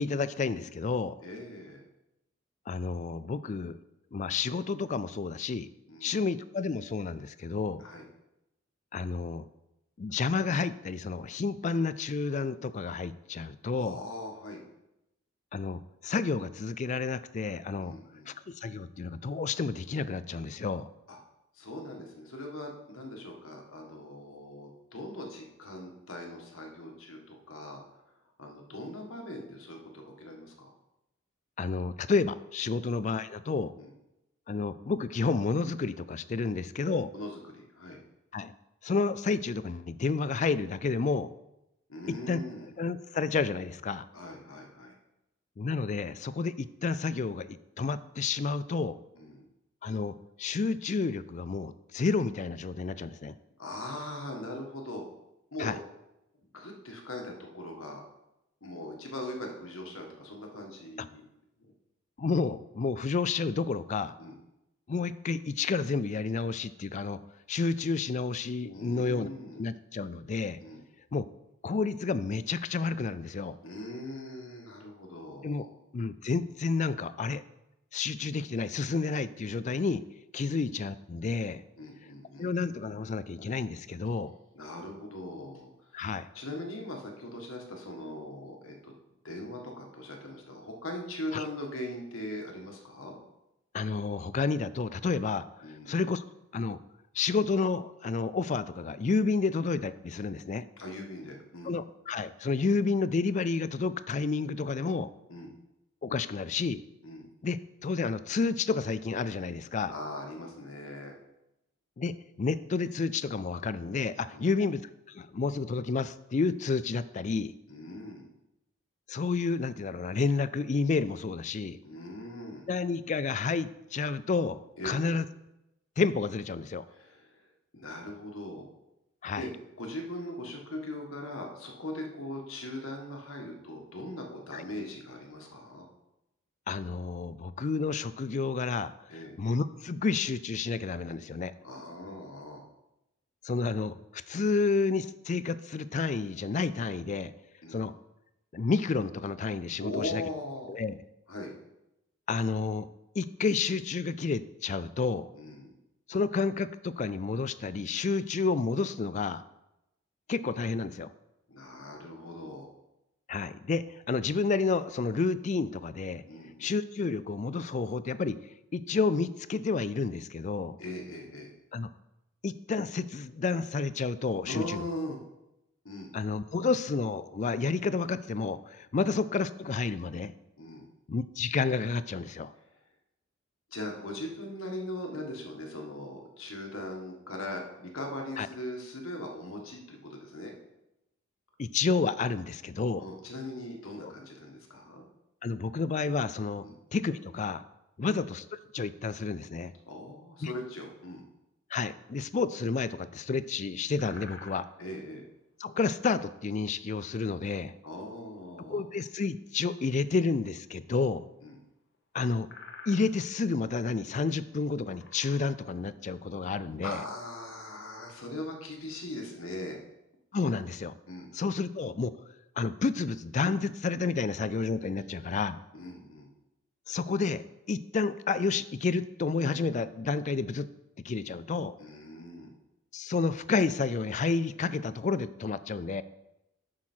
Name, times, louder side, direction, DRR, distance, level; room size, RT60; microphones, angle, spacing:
voice 1, 0.0-1.1 2.7-3.8 4.1-5.7 6.0-7.8 8.9-9.4 10.0-14.0 15.5-17.9 18.3-20.9 31.6-33.7 34.5-37.1 38.3-38.5 38.8-41.3 42.1-42.4 42.8-44.1 45.6-49.0 49.8-53.3 55.6-55.8 62.2-64.1 64.9-67.2 67.5-69.3 69.6-70.6 71.1-71.3 71.6-73.6 75.4-75.7 75.9-77.4 77.9-80.0 80.3-81.6 82.4-84.3 85.9-86.3 91.3-91.4 93.7-96.2 96.5-96.8 97.1-100.6 101.6-105.1 106.0-106.8 107.4-109.9 112.0-114.8 115.1-117.5 119.1-121.8 122.7-125.2 126.0-126.9 129.2-129.5 134.5-134.6 136.7-141.5 143.4-147.3 147.7-147.9 148.5-150.2 150.7-151.0 152.3-152.9 153.2-155.3 156.1-159.4 160.3-161.1 163.3-166.2 166.6-168.4 168.7-170.8 171.7-171.9 172.4-174.9 176.1-180.3 181.1-182.5 188.4-188.5 191.6-193.0 194.0-194.1 195.4-196.7 196.9-197.6 198.0-199.7 200.4-200.5 201.7-204.7 205.6-207.7 208.7-211.2 212.1-212.5 212.9-217.0 220.3-220.9 221.3-222.1 222.6-225.6 226.9-227.4 227.7-230.7 231.0-231.8 232.9-236.0, left 4 dB, 35° left, 15 dB, 0.3 m, -30 dB
voice 2, 1.2-1.8 5.9-6.2 7.8-8.1 13.7-14.6 17.8-18.3 21.1-21.2 21.5-27.8 28.4-30.7 32.7-33.0 33.8-33.9 37.1-38.0 41.9-42.7 44.1-45.0 49.1-49.5 53.6-55.0 55.5-55.8 56.5-58.0 58.6-61.2 61.6-61.7 64.2-64.4 68.7-69.7 70.6-70.8 73.6-75.8 80.4-80.6 81.8-82.5 84.5-85.7 86.3-88.9 89.2-93.2 95.6-96.0 100.8-101.7 105.3-105.5 107.0-107.2 109.9-111.1 114.3-114.5 117.7-118.3 121.8-122.7 124.8-125.2 126.9-127.4 127.7-128.6 129.4-129.5 129.8-135.9 139.1-139.3 141.6-142.7 147.6-147.8 149.8-150.7 151.3-151.5 155.3-155.7 161.5-162.7 166.2-166.7 170.8-171.5 174.4-175.2 175.8-176.1 178.9-179.1 180.6-180.8 183.7-190.5 193.0-195.0 196.6-196.7 198.0-198.1 199.8-201.2 204.8-205.2 207.8-208.8 211.4-211.5 216.8-219.8 221.1-221.3 225.7-226.3 231.8-232.5, left 1 dB, 90° left, 2 dB, 1.6 m, -40 dB
sound 1, 203.8-204.8 207.9-208.0 211.4-211.5 211.9-212.0 212.4-213.2 213.9-214.0 214.7-215.7, left 4 dB, 55° left, 1.0 m, -48 dB
9.6 x 6.4 x 4.5 m, 0.89 s
head